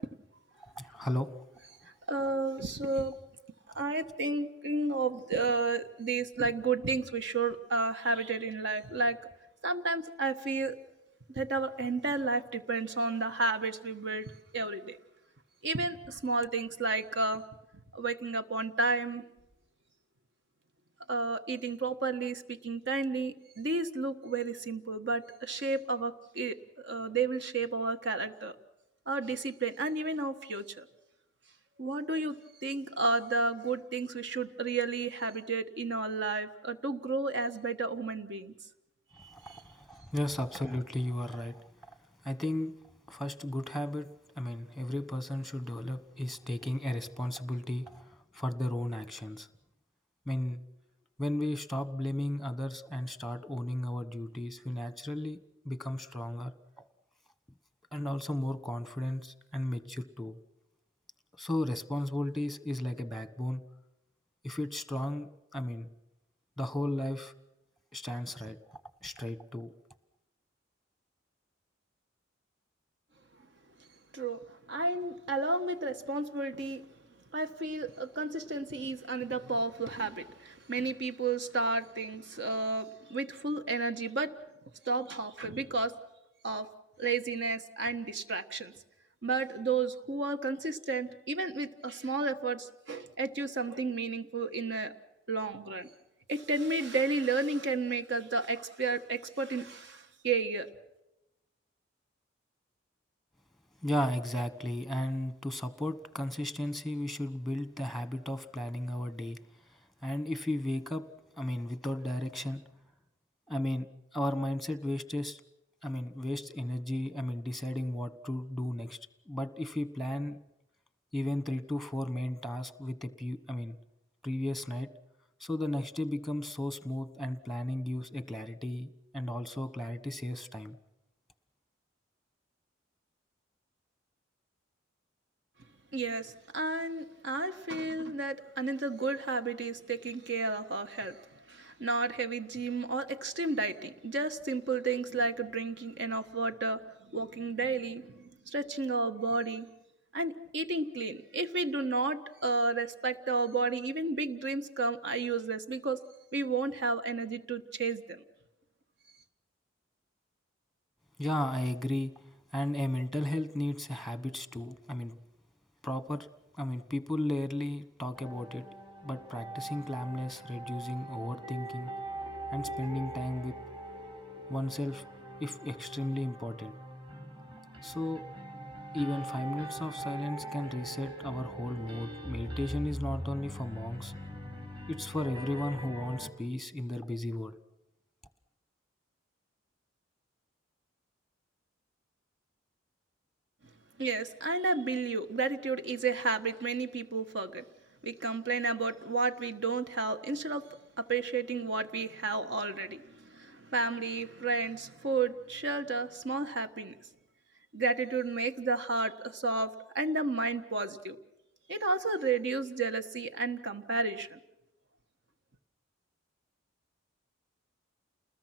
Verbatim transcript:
Hello. Uh, so I thinking of uh, these like good things we should uh, have it in life. Like sometimes I feel that our entire life depends on the habits we build every day. Even small things like uh, waking up on time, uh, eating properly, speaking kindly. These look very simple, but shape our uh, they will shape our character, our discipline, and even our future. What do you think are the good things we should really habitate in our life uh, to grow as better human beings? Yes, absolutely, you are right. I think first good habit, I mean, every person should develop is taking a responsibility for their own actions. I mean, when we stop blaming others and start owning our duties, we naturally become stronger and also more confident and mature too. So responsibilities is like a backbone. If it's strong, I mean, the whole life stands right straight too. True. And along with responsibility, I feel uh, consistency is another powerful habit. Many people start things uh, with full energy but stop halfway because of laziness and distractions. But those who are consistent, even with a small efforts, achieve something meaningful in the long run. A ten minute daily learning can make us the expert, expert in a year. Yeah, exactly. And to support consistency, we should build the habit of planning our day. And if we wake up, I mean, without direction, I mean, our mindset wastes, I mean, wastes energy, I mean, deciding what to do next. But if we plan even three to four main tasks with a pu- I mean, previous night, so the next day becomes so smooth and planning gives a clarity and also clarity saves time. Yes, and I feel that another good habit is taking care of our health. Not heavy gym or extreme dieting, just simple things like drinking enough water, walking daily, stretching our body, and eating clean. If we do not uh, respect our body, even big dreams come are useless because we won't have energy to chase them. Yeah, I agree. And a mental health needs habits too. I mean, proper, I mean, people rarely talk about it, but practicing calmness, reducing overthinking, and spending time with oneself is extremely important. So, even five minutes of silence can reset our whole mood. Meditation is not only for monks, it's for everyone who wants peace in their busy world. Yes, and I believe gratitude is a habit many people forget. We complain about what we don't have instead of appreciating what we have already. Family, friends, food, shelter, small happiness. Gratitude makes the heart soft and the mind positive. It also reduces jealousy and comparison.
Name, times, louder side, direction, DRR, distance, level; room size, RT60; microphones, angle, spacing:
voice 1, 0.6-1.3 39.3-41.7 42.2-42.7 43.1-44.1 44.4-48.0 48.3-49.5 50.3-50.6 51.2-56.5 57.9-60.4 61.4-63.6 64.4-65.9 66.6-67.3 67.9-69.7 103.8-109.4 110.0-111.0 111.4-112.6 113.5-113.9 114.1-115.4 115.8-119.0 119.3-120.4 121.1-123.8 124.2-124.9 125.4-130.8 161.2-162.2 162.5-165.2 165.8-166.3 166.6-168.7 169.0-171.9 172.5-173.6 174.5-175.0 175.4-176.7 177.8-178.2 178.9-184.1 184.9-187.6, left 1 dB, ahead, 12 dB, 1.2 m, -35 dB
voice 2, 2.1-3.1 3.7-9.2 9.6-10.8 11.3-15.0 15.6-17.4 17.9-19.2 21.1-28.5 29.1-30.9 31.8-32.4 32.6-38.5 39.2-39.6 74.1-74.4 74.7-76.8 77.3-84.3 84.8-85.9 86.4-86.7 87.0-88.7 89.2-94.9 95.3-95.9 96.3-100.7 135.9-141.2 141.5-146.8 147.1-149.7 150.1-156.0 156.3-158.2 194.0-197.6 198.0-200.7 201.0-207.0 207.7-211.2 211.7-214.4, right 3 dB, 65° right, 9 dB, 1.5 m, -32 dB
Peaceful Ambiance Music, 168.2-186.3, right 1 dB, 25° right, 4.4 m, -42 dB
29.0 x 20.5 x 6.0 m, 0.93 s
head